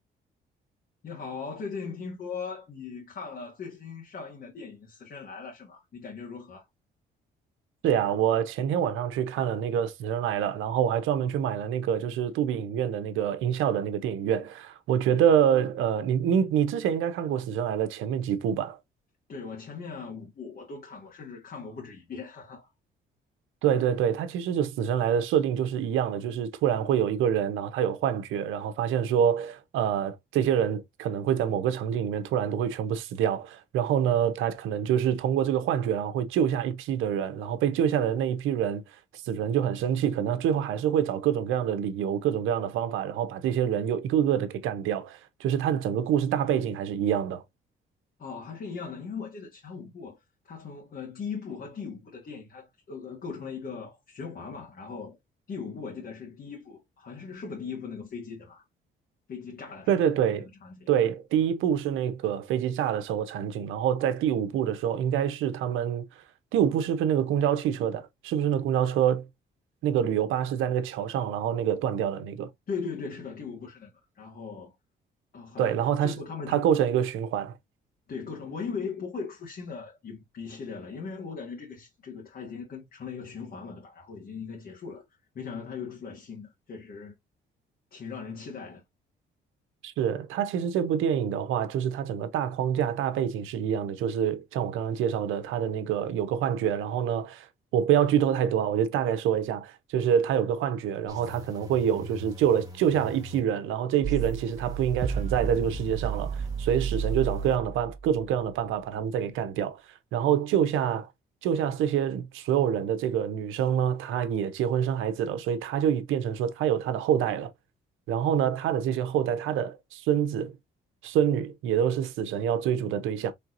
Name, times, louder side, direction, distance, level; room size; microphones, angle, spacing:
voice 1, 1.0-6.6 19.3-22.7 48.2-55.2 55.5-58.6 59.3-60.9 72.7-74.7 75.3-76.7 78.1-85.0 85.3-87.1 87.9-88.8, left 5 dB, 50° left, 1.5 m, -39 dB
voice 2, 7.8-18.8 23.6-38.8 39.2-47.4 59.9-60.5 60.9-66.1 66.5-69.3 69.8-72.5 75.6-76.2 76.5-77.5 89.8-97.5 97.7-109.8 110.1-111.1 111.4-117.5 118.1-120.5 121.0-123.3, right 9 dB, 90° right, 0.7 m, -26 dB
sound 1, 101.1-103.4 104.0-107.6, right 8 dB, 20° right, 1.6 m, -36 dB
sound 2, 105.0-108.5, right 5 dB, 40° right, 0.4 m, -32 dB
4.4 x 3.3 x 2.5 m
cardioid pair, 90°, 20 cm